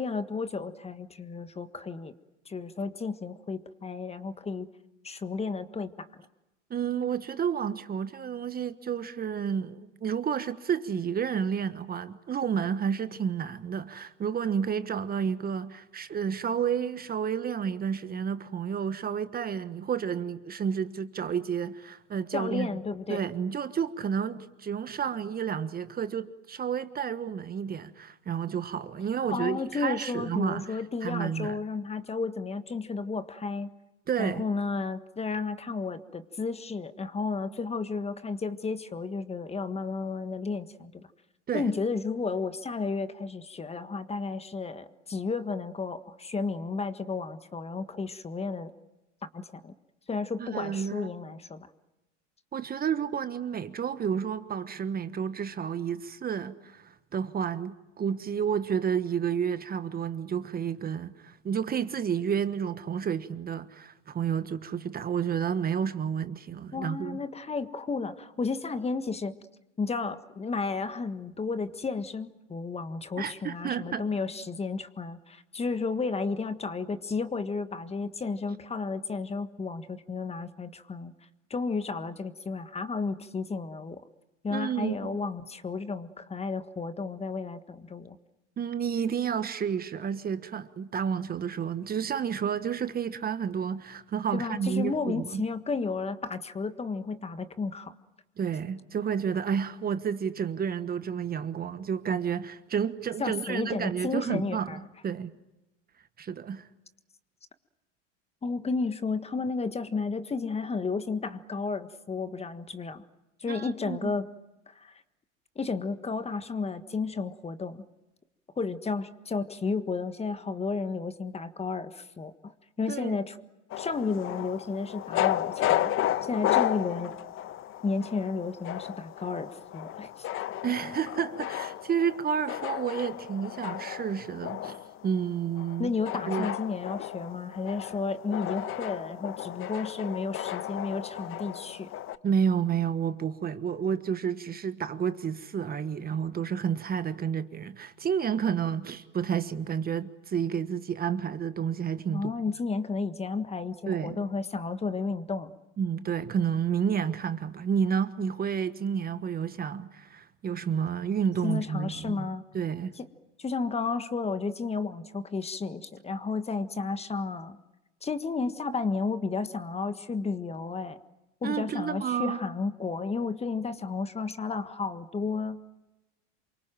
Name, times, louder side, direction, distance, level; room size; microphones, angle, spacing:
voice 1, 0.0-2.1 2.5-4.7 5.0-6.1 22.3-23.3 29.3-33.7 34.2-41.1 41.5-48.7 49.3-49.7 50.1-51.7 66.7-69.3 69.8-81.1 81.5-84.0 84.4-88.2 94.3-97.9 103.2-104.8 108.4-113.0 113.4-114.3 114.7-115.0 115.5-117.8 118.6-123.4 123.8-125.9 126.2-127.1 127.8-130.3 135.8-141.9 152.1-155.5 161.4-162.4 163.0-163.1 163.4-167.6 168.0-171.0 171.4-175.6, left 4 dB, 15° left, 1.5 m, -32 dB
voice 2, 6.7-22.7 23.1-31.6 34.1-34.4 41.5-41.7 50.4-51.1 52.5-67.2 73.2-74.0 84.5-85.2 88.6-95.4 98.4-105.3 106.2-106.7 113.5-114.1 122.9-123.1 130.6-135.9 136.3-136.6 142.2-152.3 153.9-154.2 155.8-162.3 162.5-162.9 171.4-172.4, right 7 dB, 25° right, 1.3 m, -30 dB
sound 1, 123.7-142.2, left 13 dB, 35° left, 1.1 m, -33 dB
28.5 x 24.5 x 7.5 m
hypercardioid pair, 105°, 36 cm